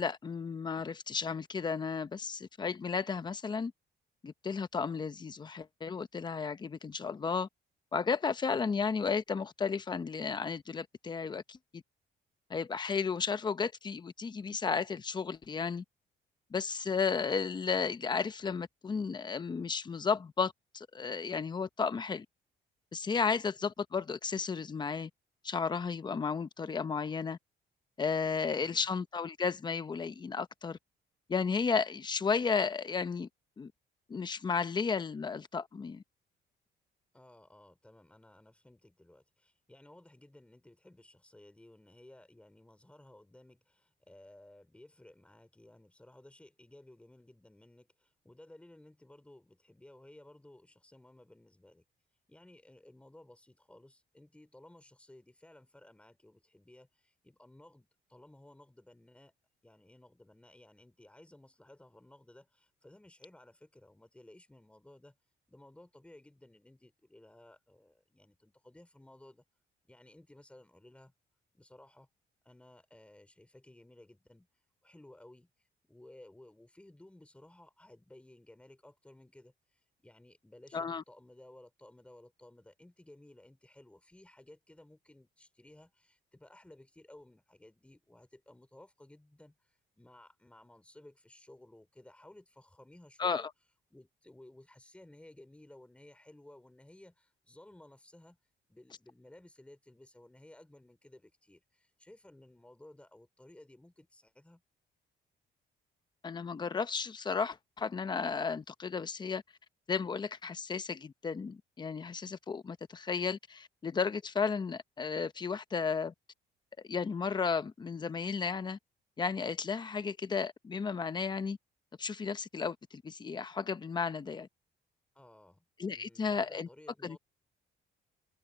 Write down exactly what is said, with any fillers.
لأ، ما عرفتش أعمل كده، أنا بس في عيد ميلادها مثلًا جِبت لها طقم لذيذ وحلو وقُلت لها هيعجبِك إن شاء الله، وعجبها فعلًا يعني وقالت ده مختلف عن ال عن الدولاب بتاعي وأكيد هيبقى حلو ومش عارفة وجات فيه وتيجي بيه ساعات الشغل يعني، بس ال عارف لمّا تكون مش مضبّط آآ، يعني هو الطقم حلو، بس هي عايزة تضبّط برضه accessories معاه، شعرها يبقى معمول بطريقة معيّنة، آآ، الشنطة والجزمة يبقوا لايقين أكتر، يعني هي شوية يعني م مش معليّة ال الطقم يعني. آه، آه، تمام، أنا أنا فهمتِك دلوقتي، يعني واضح جدًا إن أنتِ بتحبّي الشخصية دي، وإن هي يعني مظهرها قدّامِك آآ، بيفرق معاكِ يعني بصراحة، وده شيء إيجابي وجميل جدًا منِّك، وده دليل إن أنتِ برضه بتحبّيها، وهي برضه شخصية مهمة بالنسبة لِك. يعني آآ، الموضوع بسيط خالص، أنتِ طالما الشخصية دي فعلًا فارقة معاكِ وبتحبّيها، يبقى النقد طالما هو نقد بنّاء، يعني إيه نقد بنّاء؟ يعني أنتِ عايزة مصلحتها في النقد ده، فده مش عيب على فكرة، وما تقلقيش من الموضوع ده. ده موضوع طبيعي جدًا إن أنتِ تقولي لها آآ يعني تنتقديها في الموضوع ده، يعني أنتِ مثلًا قولي لها بصراحة أنا آآ شايفاكِ جميلة جدًا وحلوة أوي و و وفي هدوم بصراحة هتبيّن جمالِك أكتر من كده، يعني بلاش آه. الطقم ده ولا الطقم ده ولا الطقم ده، أنتِ جميلة، أنتِ حلوة، في حاجات كده ممكن تشتريها تبقى أحلى بكتير أوي من الحاجات دي، وهتبقى متوافقة جدًا مع مع منصبِك في الشغل وكده، حاولي تفخّميها آه، آه. شوية وت و وتحسّسيها إن هي جميلة وإن هي حلوة وإن هي ظالمة نَفْسها بال بالملابس اللي هي بتلبسها وإن هي أجمل من كده بكتير. شايفة إن الموضوع ده أو الطريقة دي ممكن تساعدها؟ أنا ما جرّبتش بصراحة إن أنا أنتقدها، بس هي زي ما باقول لك حسّاسة جدًا، يعني حسّاسة فوق ما تتخيّل، لدرجة فعلًا آآ في واحدة يعني مرّة من زمايلنا يعني يعني قالت لها حاجة كده بما معناه يعني طَب شوفي نَفْسِك الأول بتلبسي إيه، أو حاجة بالمعنى ده يعني. آه، إمم، ده ده لقيتها طريقة انفجرت. نقد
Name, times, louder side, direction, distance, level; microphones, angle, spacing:
voice 1, 0.0-3.7 4.2-7.5 7.9-11.8 12.5-15.8 16.5-22.3 22.9-25.1 25.4-27.4 28.0-30.8 31.3-33.3 33.6-33.7 34.1-36.0 80.7-81.0 93.2-93.5 106.2-109.4 109.9-116.1 116.9-118.8 119.2-121.6 122.0-124.5 125.8-126.7 127.0-127.2, left 5 dB, 25° left, 0.8 m, -33 dB
voice 2, 28.5-28.9 37.1-51.9 52.3-59.3 59.6-65.2 65.5-69.4 69.8-71.1 71.5-72.1 72.4-74.5 74.8-75.5 75.8-93.5 93.9-98.4 98.7-104.6 125.1-125.7 125.9-127.2, left 1 dB, 5° left, 3.9 m, -57 dB
cardioid pair, 155°, 18 cm